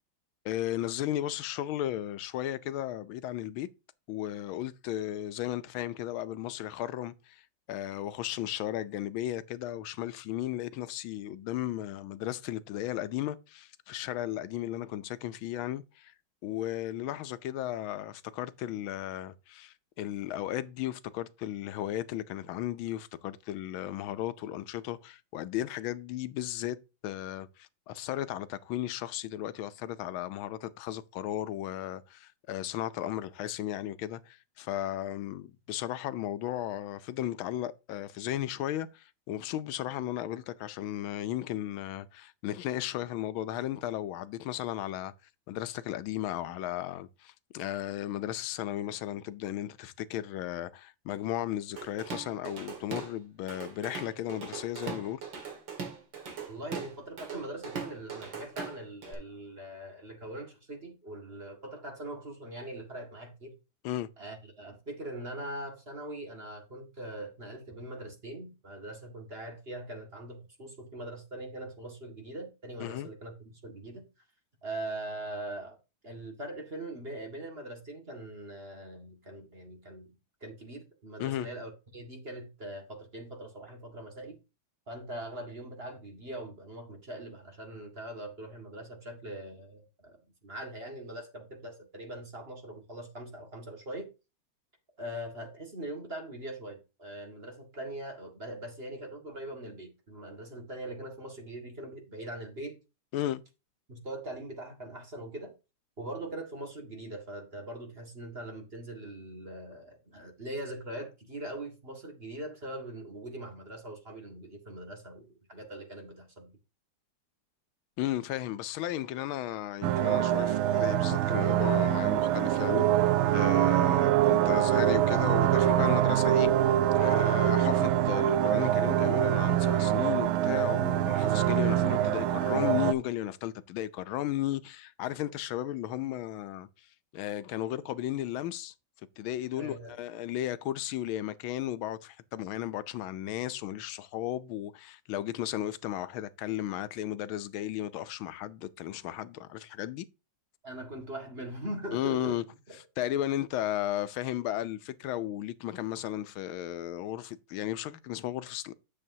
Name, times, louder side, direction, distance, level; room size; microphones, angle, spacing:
voice 1, 0.4-3.7 4.1-7.4 7.7-16.1 16.4-26.8 27.0-45.1 45.5-55.2 63.8-64.1 72.8-73.1 81.2-81.5 103.1-103.4 118.0-136.7 137.1-138.7 139.2-150.1 151.9-152.4 153.0-158.7, left 13 dB, 90° left, 1.5 m, -35 dB
Drum kit / Drum, 51.8-53.1 53.5-59.1, right 5 dB, 65° right, 2.6 m, -40 dB
voice 2, 56.5-63.5 64.2-74.1 74.6-75.8 76.0-80.1 80.4-84.4 84.9-94.1 95.0-102.8 103.9-105.5 106.0-116.6 124.1-124.2 139.5-140.0 150.6-152.4, right 1 dB, 30° right, 2.0 m, -41 dB
sound 1, 119.8-132.9, right 12 dB, 85° right, 1.4 m, -24 dB
9.9 x 7.3 x 2.7 m
omnidirectional pair, 2.2 m